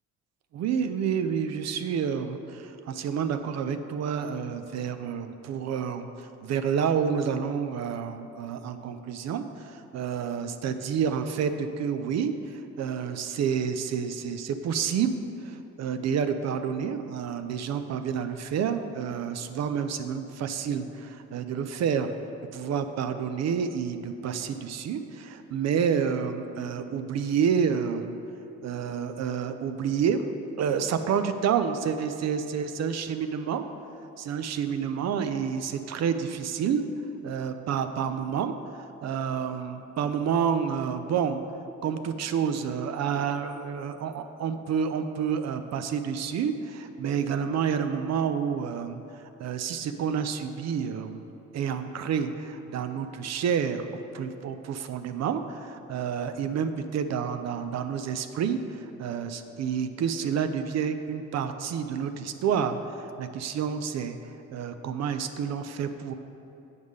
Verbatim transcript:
Oui, oui, oui, je suis euh, entièrement d'accord avec toi euh, vers, euh, pour, euh, vers là où nous allons euh, euh, en conclusion. Euh, c'est-à-dire en fait que oui, euh, c'est, c'est, c'est, c'est possible euh, déjà de pardonner. Euh, des gens parviennent à le faire. Euh, souvent même, c'est même facile euh, de le faire, de pouvoir pardonner et de passer dessus. Mais euh, euh, oublier, euh, euh, euh, oublier euh, ça prend du temps, c'est c'est- c'est- c'est un cheminement, c'est un cheminement et c'est très difficile euh, par, par moment. Euh, par moment, euh, bon, comme toute chose, euh, à- euh, on, on peut, on peut euh, passer dessus, mais également il y a des moments où euh, euh, si ce qu'on a subi euh, est ancré dans notre chair au plus- au profondément, euh, et même peut-être dans, dans- dans nos esprits, euh, et que cela devient une partie de notre histoire. La question, c'est euh, comment est-ce que l'on fait pour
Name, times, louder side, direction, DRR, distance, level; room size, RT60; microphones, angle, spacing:
voice 1, 0.5-15.1 15.4-22.1 22.5-28.1 28.6-30.3 30.6-33.6 34.2-36.9 37.2-41.4 41.8-49.0 49.4-51.2 51.5-64.2 64.5-66.1, right 7 dB, 60° right, 9 dB, 0.5 m, -29 dB
8.0 x 3.6 x 6.4 m, 2.9 s
cardioid pair, 90°, 30 cm